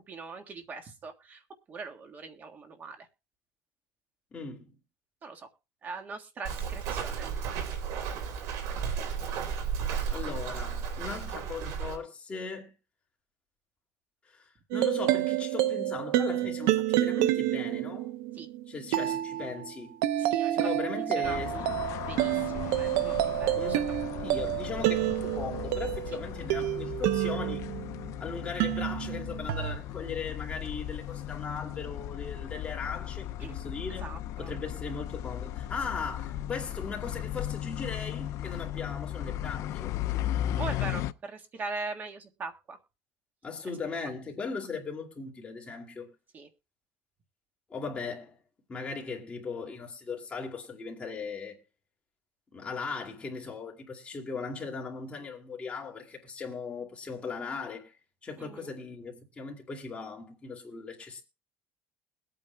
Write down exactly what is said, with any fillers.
occupino anche di questo, oppure lo lo rendiamo manuale. Mh. Non lo so, è a nostra discrezione. Allora, un'altra cosa forse non lo so perché ci sto pensando, però alla fine siamo fatti veramente bene, no? Sì. ceh cioè se ci pensi. Sì, Siamo veramente benissimo, eh, Io diciamo che è tutto comodo, però effettivamente in alcune situazioni allungare le braccia, che ne so, per andare a raccogliere magari delle cose da un albero, de- delle arance, che posso dire, Esatto. potrebbe essere molto comodo. Ah, questo, una cosa che forse aggiungerei, che non abbiamo, sono le branchie. Oh, è vero, per respirare meglio sott'acqua. Assolutamente, quello sarebbe molto utile, ad esempio. Sì. O vabbè, magari che tipo i nostri dorsali possono diventare alari, che ne so, tipo se ci dobbiamo lanciare da una montagna non moriamo perché possiamo, possiamo planare, cioè Mhm. qualcosa di effettivamente poi si va un pochino sull'eccesso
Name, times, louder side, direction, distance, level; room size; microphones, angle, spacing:
voice 1, 0.1-1.4 1.7-3.1 5.2-5.5 5.8-7.3 18.3-18.5 20.2-21.4 22.0-23.8 33.4-33.6 34.0-34.5 40.6-42.8 43.6-43.7 46.3-46.5 58.4-58.8, right 4 dB, 30° right, 1.6 m, -41 dB
voice 2, 4.3-4.8 10.1-12.7 14.3-18.1 18.7-20.0 20.5-21.6 23.6-24.0 24.2-27.7 28.2-34.1 34.4-39.9 43.4-46.1 47.7-48.4 48.7-51.6 52.5-57.9 58.2-61.2, left 5 dB, 20° left, 2.4 m, -38 dB
Walk footsteps, 6.5-12.0, right 7 dB, 65° right, 3.0 m, -33 dB
sound 1, 14.7-28.1 28.6-29.8, right 14 dB, 85° right, 0.6 m, -29 dB
sound 2, 21.2-41.1, left 12 dB, 55° left, 0.5 m, -36 dB
21.5 x 8.9 x 2.2 m
cardioid pair, 150°, 6 cm